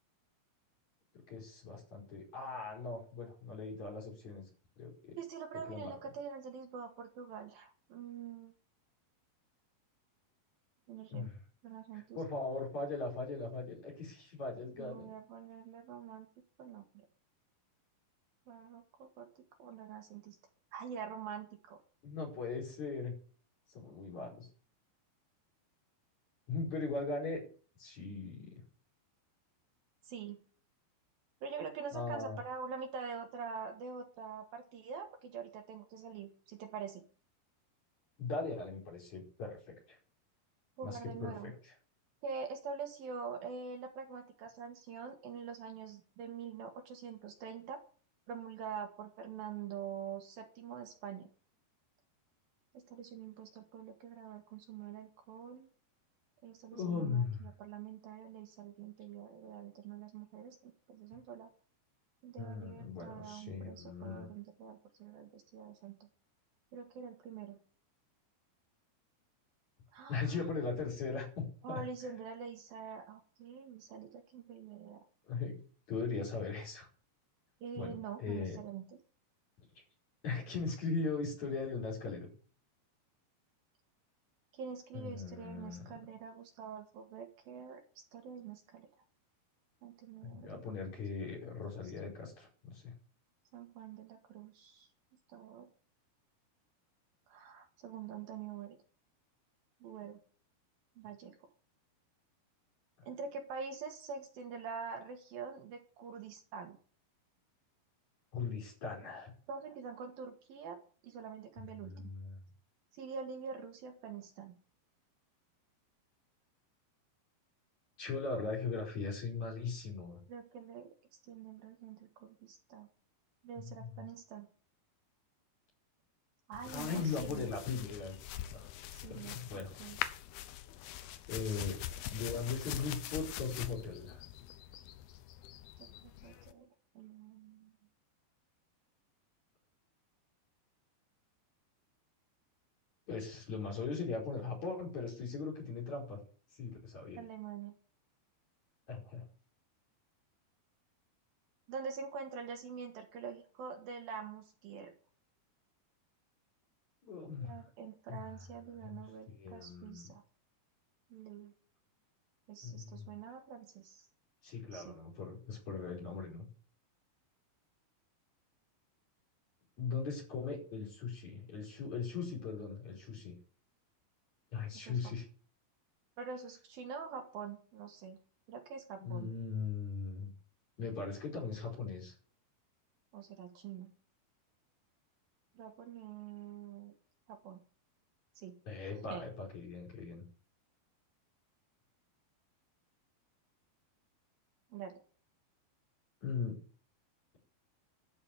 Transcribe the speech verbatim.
Creo que es bastante... Ah, no, bueno, no leí todas las opciones. Creo ¿Qué que, estilo creo que lo predomina en la marco. Catedral de Lisboa, Portugal? Mm, no sé, Mm. Por renacentista. favor, fállala, fállala, fállala. Que si fallas, gano. Voy a ponerle romántico, no creo. Barroco, gótico o renacentista. Ay, era romántico. No puede ser. Somos muy malos. Pero igual gané. Sí. Sí. Pero yo creo que nos alcanza Ah, para la mitad de otra, de otra partida, porque yo ahorita tengo que salir, si te parece. dale, dale, me parece perfecto. Más Jugar que de nuevo. perfecto. Que estableció eh, la pragmática sanción en los años de mil ochocientos treinta, promulgada por Fernando séptimo de España. Estableció un impuesto al pueblo que grava el consumo del alcohol. Estableció una monarquía Uf. parlamentaria, ley saliente y liberal en torno a las mujeres, posesión sola, deba Mm, bueno, libertar a un sí. preso por mm, orden de real por ser el vestido de santo. Creo que era el primero. Yo voy a poner la tercera. Abolición de la ley Sara. Ok, sale ya que en primera. Ay, tú deberías saber eso. Eh, Bueno, no, no eh, necesariamente. ¿quién escribió Historia de una escalera? ¿Quién escribió Historia de una Mm, escalera? Gustavo Adolfo Becker. Historia de una escalera. Voy a poner que Rosalía de Castro, no sé. San Juan de la Cruz. Gustavo. Segundo Antonio Buero Vallejo. ¿Entre qué países se extiende la región de Kurdistán? Kurdistán. Todos empiezan con Turquía y solamente cambia el último. Mm, Siria, Libia, Rusia, Afganistán. Yo, la verdad, de geografía soy malísimo. Creo que le extienden la región del Kurdistán. Debe ser Afganistán. Ay, Ay, no, iba a poner Siria. la primera. Ah, Siria, bueno, ok. eh, ¿de dónde es el grupo Tokyo Hotel? Mm, Pues lo más obvio sería poner Japón, pero estoy seguro que tiene trampa. Sí, lo sabía. Alemania. ¿Dónde se encuentra el yacimiento arqueológico de la Moustier? En Francia, Líbano, Bélgica, Suiza. Le- Pues esto suena a francés. Sí, claro, Sí. ¿no? Por, es por el nombre, ¿no? ¿Dónde se come el sushi? El, shu- el sushi, perdón, el sushi. Ah, el Eso es Japón. sushi. Pero eso es China o Japón, no sé. Creo que es Japón. Mm, me parece que también es japonés. O será China. Voy a poner Japón. Sí. Epa, epa, qué bien, qué bien. Dale. Mm,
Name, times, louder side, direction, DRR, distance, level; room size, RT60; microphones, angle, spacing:
voice 1, 1.1-4.4 4.8-5.2 5.7-5.9 11.1-11.3 12.1-15.1 22.0-23.1 23.7-24.5 26.5-27.4 27.8-28.6 31.9-32.4 38.2-40.0 40.8-41.7 56.7-57.4 62.4-64.2 70.1-71.8 75.3-75.6 75.9-76.9 77.7-78.6 80.2-82.3 84.9-85.9 90.2-92.9 108.3-109.3 111.8-112.4 118.0-120.2 123.6-124.0 126.6-128.7 129.1-129.7 131.3-131.8 132.1-134.2 143.1-146.2 146.6-147.2 148.9-149.2 157.0-157.6 158.1-158.2 158.8-160.1 162.6-163.1 164.4-166.5 169.8-173.3 174.5-175.2 179.0-180.3 180.8-182.1 188.7-190.2 196.2-196.6, left 4 dB, 45° left, -2 dB, 6.3 m, -39 dB
voice 2, 5.2-8.5 10.9-11.3 11.6-12.2 14.8-17.1 18.5-20.4 20.7-21.8 30.0-30.4 31.4-37.0 40.8-41.5 42.2-47.8 48.3-51.3 52.7-55.7 56.4-61.5 62.2-66.1 66.7-67.6 69.9-70.5 71.6-75.1 77.6-78.8 84.5-87.8 88.1-88.9 89.8-90.6 93.5-94.9 95.3-95.7 97.3-98.8 99.8-100.2 101.0-101.4 103.0-106.8 109.5-112.1 112.9-114.6 120.3-120.9 121.2-122.9 123.4-124.5 126.5-127.5 128.9-130.0 135.8-136.7 136.9-137.8 147.2-147.7 151.7-154.9 157.4-160.2 161.1-161.5 162.5-164.1 164.7-165.0 174.7-175.0 176.2-178.2 178.5-179.3 183.1-183.9 185.5-186.9 187.3-187.6 188.4-188.6 189.1-189.3 194.7-194.9, right 6 dB, 65° right, 4 dB, 3.1 m, -45 dB
sound 1, 126.5-136.5, left 12 dB, 75° left, 2.5 m, -44 dB
13.0 x 7.1 x 8.7 m, 0.42 s
omnidirectional pair, 4.8 m